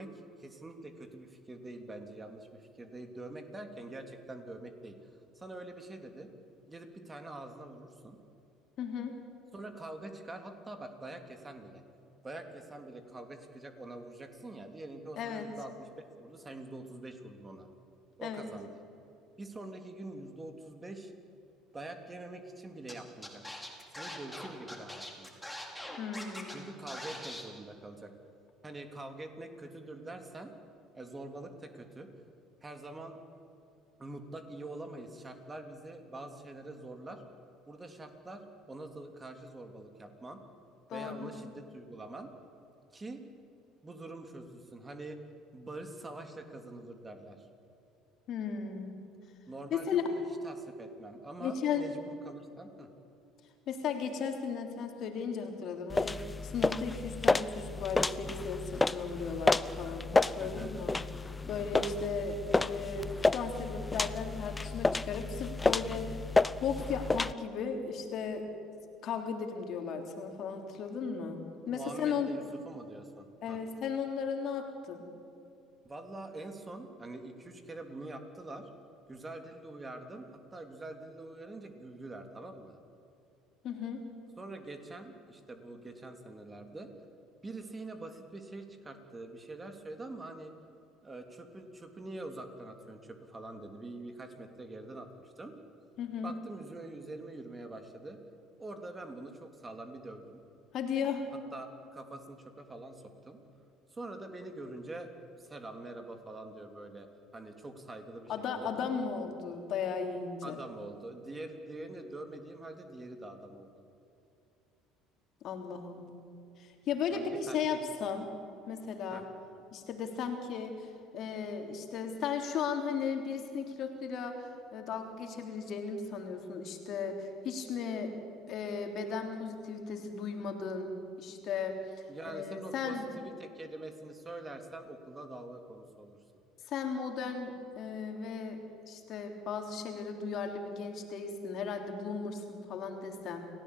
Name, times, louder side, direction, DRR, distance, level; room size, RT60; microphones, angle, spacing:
voice 1, 0.0-5.0 5.3-6.3 6.7-8.2 9.5-11.8 12.2-15.9 16.2-17.7 18.2-18.7 19.4-21.1 21.7-23.4 23.9-25.4 26.5-28.1 28.6-30.5 30.9-32.1 32.6-33.2 34.0-37.2 37.7-40.4 40.9-42.3 42.9-43.2 43.8-45.2 45.5-47.5 49.5-52.9 60.4-61.1 61.6-61.8 71.7-73.6 75.8-78.7 79.1-82.8 84.4-86.9 87.4-90.5 91.0-95.6 96.2-98.2 98.6-100.4 101.5-103.4 103.9-105.1 105.4-107.1 107.3-109.1 110.4-113.7 117.1-117.8 119.1-119.3 132.1-136.2, right 2 dB, 20° right, 6 dB, 3.3 m, -45 dB
voice 2, 8.8-9.1 15.2-15.5 18.2-18.5 26.0-26.6 40.9-41.4 48.3-48.9 49.7-50.1 51.4-51.9 53.7-61.0 61.5-66.2 66.6-68.4 69.0-72.3 73.4-75.0 83.6-84.0 96.0-96.3 100.7-101.2 108.3-110.6 115.4-116.2 116.6-118.3 118.7-119.2 119.7-128.1 128.5-130.9 131.2-133.2 136.7-138.6 138.9-143.4, left 6 dB, 55° left, 4 dB, 3.5 m, -36 dB
Scratching (performance technique), 22.9-23.0 23.2-26.5 26.9-27.4, left 1 dB, ahead, 5.6 m, -42 dB
sound 1, 55.9-67.3, left 3 dB, 15° left, 0.8 m, -31 dB
30.0 x 17.5 x 8.5 m, 2.7 s
hypercardioid pair, 60°, 0 cm